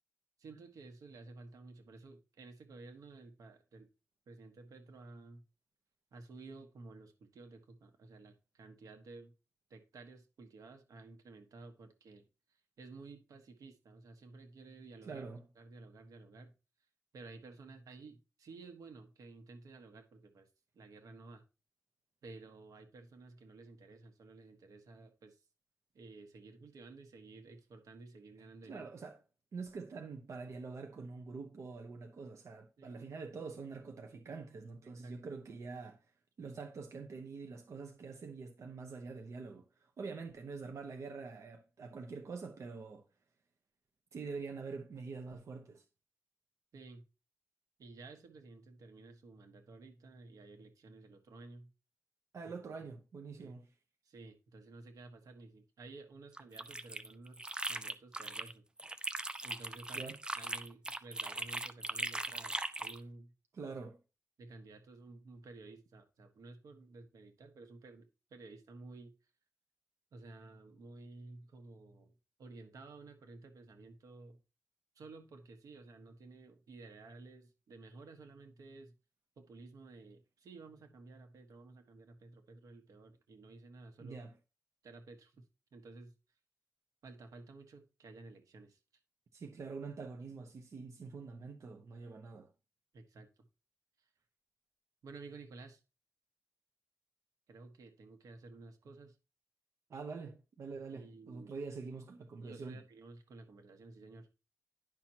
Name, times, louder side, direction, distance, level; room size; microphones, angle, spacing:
voice 1, 0.4-3.9 4.3-5.4 6.1-9.3 9.7-15.3 15.5-16.5 17.1-20.5 20.7-21.4 22.2-25.4 25.9-28.8 32.8-33.1 34.8-35.2 46.7-47.0 47.8-51.7 52.4-52.6 53.4-53.5 54.0-58.6 59.4-63.3 63.7-63.8 64.4-69.1 70.1-72.1 72.4-74.4 74.9-79.0 79.4-84.2 84.8-85.4 85.7-86.1 87.0-88.8 92.9-93.3 95.0-95.8 97.5-99.2 100.9-101.5 102.4-104.3, right 3 dB, 90° right, 1.4 m, -53 dB
voice 2, 15.0-15.4 28.6-29.2 29.5-36.0 36.4-43.0 44.1-45.8 52.3-53.7 59.9-60.2 63.5-64.0 84.0-84.3 89.3-92.5 99.9-102.8, right 4 dB, 60° right, 0.9 m, -45 dB
sound 1, 56.3-58.5 58.8-63.0, right 2 dB, 15° right, 0.5 m, -39 dB
10.5 x 5.9 x 2.9 m
wide cardioid pair, 145°, 6 cm